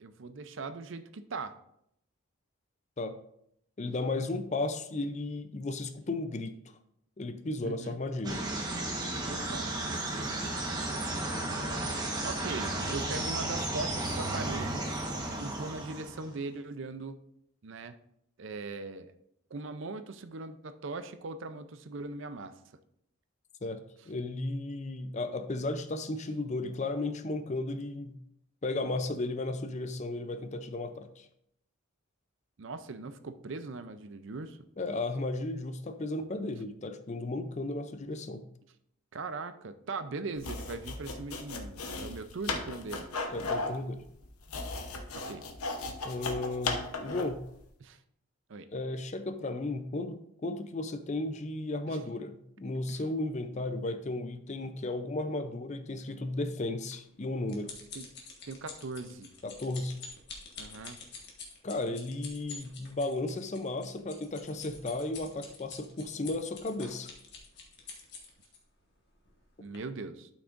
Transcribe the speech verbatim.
Eu vou deixar do jeito que tá. Tá. Ele dá mais um passo e ele e você escuta um grito. Ele pisou nessa armadilha. Ok, eu pego uma das costas do cavaleiro e vou na direção dele, olhando, né? É, com uma mão eu tô segurando a tocha e com a outra mão eu tô segurando minha massa. Certo. Ele, a- apesar de estar sentindo dor e claramente mancando, ele pega a massa dele e vai na sua direção e ele vai tentar te dar um ataque. Nossa, ele não ficou preso na armadilha de urso? É, a armadilha de urso tá presa no pé dele. Ele tá, tipo, indo mancando na sua direção. Caraca, tá, beleza, ele vai vir pra cima de mim. É o meu turno ou o turno dele? É, tá o turno dele. Ok. Ahn, João, Oi. é, chega pra mim quando, quanto que você tem de armadura. No seu inventário vai ter um item que é alguma armadura e tem escrito Defense e um número. Tenho quatorze. quatorze. Aham. Cara, ele balança essa massa pra tentar te acertar e o ataque passa por cima da sua cabeça. Meu Deus.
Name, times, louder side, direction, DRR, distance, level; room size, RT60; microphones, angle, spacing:
voice 1, 0.0-1.5 7.6-8.0 9.2-10.0 12.2-14.8 15.4-17.2 17.6-18.0 18.4-19.1 19.5-22.5 32.6-34.6 39.1-43.1 45.1-45.4 47.8-48.0 48.5-48.7 51.9-52.0 52.9-53.0 57.9-58.1 58.5-59.3 60.6-61.0 69.6-70.3, right 3 dB, 55° right, 11 dB, 0.5 m, -40 dB
voice 2, 3.8-6.5 7.2-8.5 23.6-28.1 28.6-31.3 34.8-38.4 43.3-44.0 46.0-47.4 48.7-57.7 59.4-60.0 61.6-67.1, left 2 dB, 30° left, 9 dB, 0.5 m, -34 dB
sound 1, 8.2-16.3, right 2 dB, 20° right, 1.1 m, -34 dB
sound 2, 40.4-47.4, left 3 dB, 85° left, 0.9 m, -36 dB
sound 3, 56.9-68.6 69.2-69.4 69.7-69.8, left 5 dB, 50° left, 1.6 m, -47 dB
11.5 x 5.9 x 2.5 m, 0.75 s
head